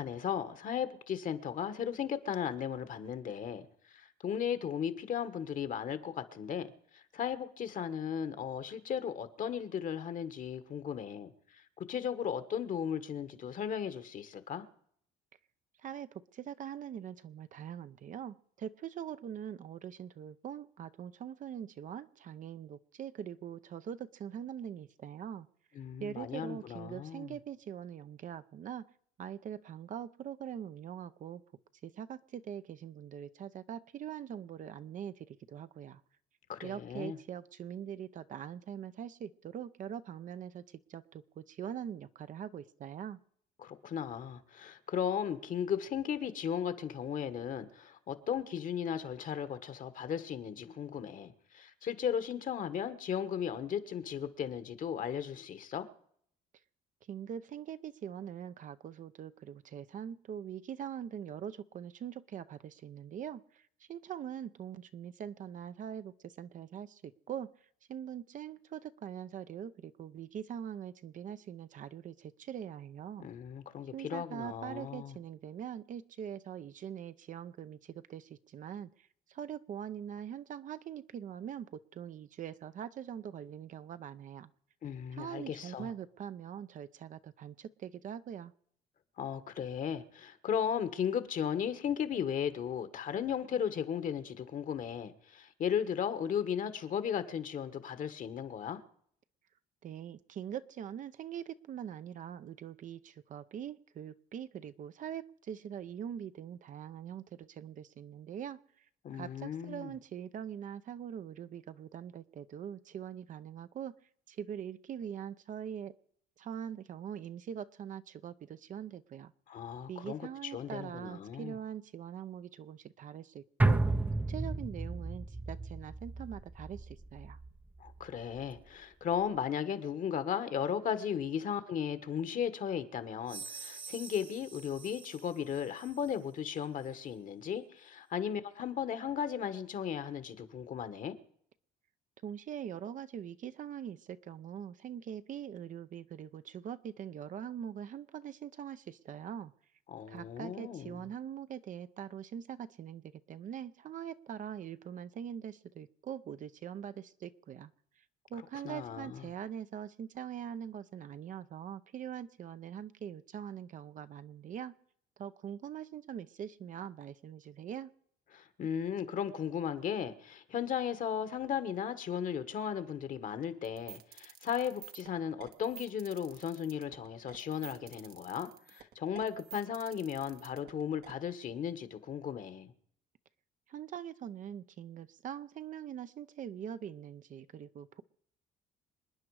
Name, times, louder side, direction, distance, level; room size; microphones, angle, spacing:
voice 1, 0.0-3.6 3.9-6.7 6.9-11.3 11.9-14.6 25.7-27.3 36.5-37.2 43.6-55.9 73.2-75.1 84.8-85.9 89.2-98.8 109.0-109.9 119.5-121.6 127.8-141.1 149.9-151.0 158.6-159.3 168.3-182.7, left 8 dB, 50° left, 1.4 m, -36 dB
voice 2, 15.8-25.5 26.0-28.9 29.2-31.4 31.8-36.0 36.6-43.2 57.1-67.5 67.9-73.3 73.9-84.5 85.1-88.5 99.8-108.6 109.1-113.9 114.3-115.9 116.4-119.3 119.9-123.9 124.3-127.4 142.2-149.5 150.1-157.7 158.3-164.7 165.2-167.9 183.7-188.0, right 9 dB, 50° right, 0.7 m, -43 dB
sound 1, 123.6-128.0 128.4-128.5, right 2 dB, 10° right, 0.6 m, -32 dB
sound 2, 133.3-136.2, right 4 dB, 30° right, 1.2 m, -48 dB
sound 3, 173.6-181.1, right 12 dB, 70° right, 1.3 m, -51 dB
26.5 x 9.8 x 4.8 m
cardioid pair, 110°, 17 cm